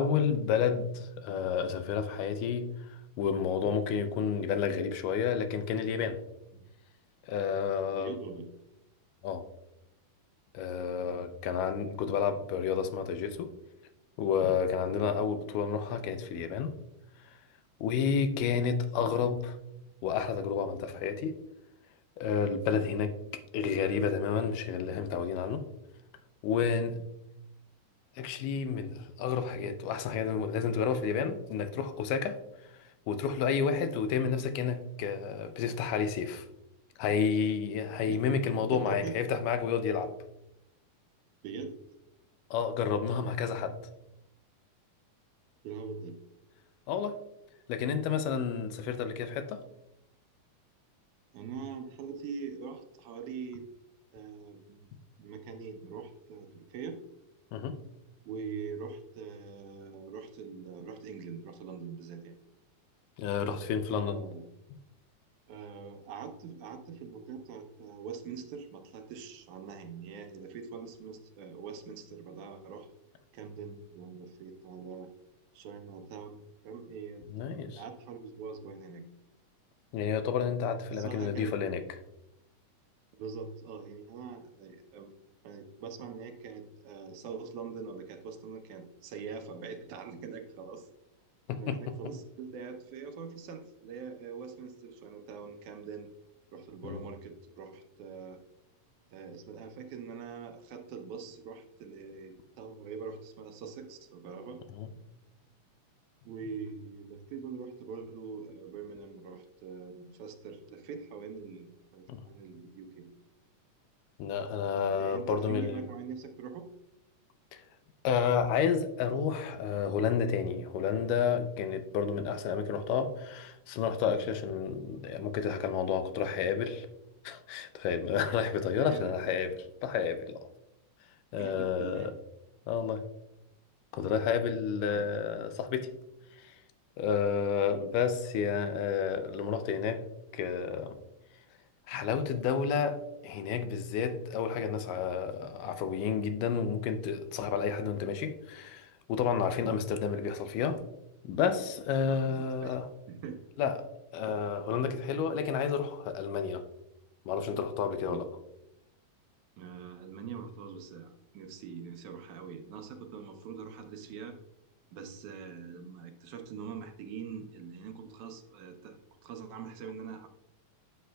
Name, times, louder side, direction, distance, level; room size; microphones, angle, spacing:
voice 1, 0.0-6.2 7.2-8.2 9.2-9.5 10.5-13.5 14.2-16.7 17.2-17.4 17.8-19.6 20.0-21.4 22.2-25.7 26.4-27.0 28.2-36.5 37.0-40.1 42.5-43.8 46.9-47.2 47.7-49.6 57.5-57.8 63.2-64.2 77.3-77.8 79.9-81.8 91.5-92.0 96.8-97.0 104.8-104.9 112.1-112.2 114.2-115.8 117.5-117.6 118.0-126.9 127.2-129.5 129.8-130.4 131.3-132.1 132.7-133.1 133.9-135.9 136.3-136.6 137.0-140.1 140.3-141.0 141.9-150.8 151.2-152.9 153.6-153.9 154.1-156.7 157.3-158.3, left 7 dB, 90° left, 2.2 m, -30 dB
voice 2, 7.9-8.4 11.0-11.3 14.9-15.0 19.2-19.3 22.7-22.8 26.9-27.0 38.1-38.2 38.7-39.2 41.4-41.8 45.6-46.1 51.3-53.7 54.1-57.0 58.3-62.4 63.9-64.4 65.5-72.9 73.3-75.1 75.5-79.0 80.6-81.6 83.2-85.1 85.4-90.9 91.6-96.1 96.5-98.4 99.1-104.6 106.3-113.2 115.0-116.7 128.6-129.2 131.4-132.1 134.8-135.1 137.7-137.9 149.6-149.8 152.0-152.8 153.1-153.5 158.0-158.2 159.6-164.4 164.9-170.3, right 6 dB, 75° right, 1.9 m, -43 dB
9.4 x 6.5 x 2.2 m
omnidirectional pair, 3.7 m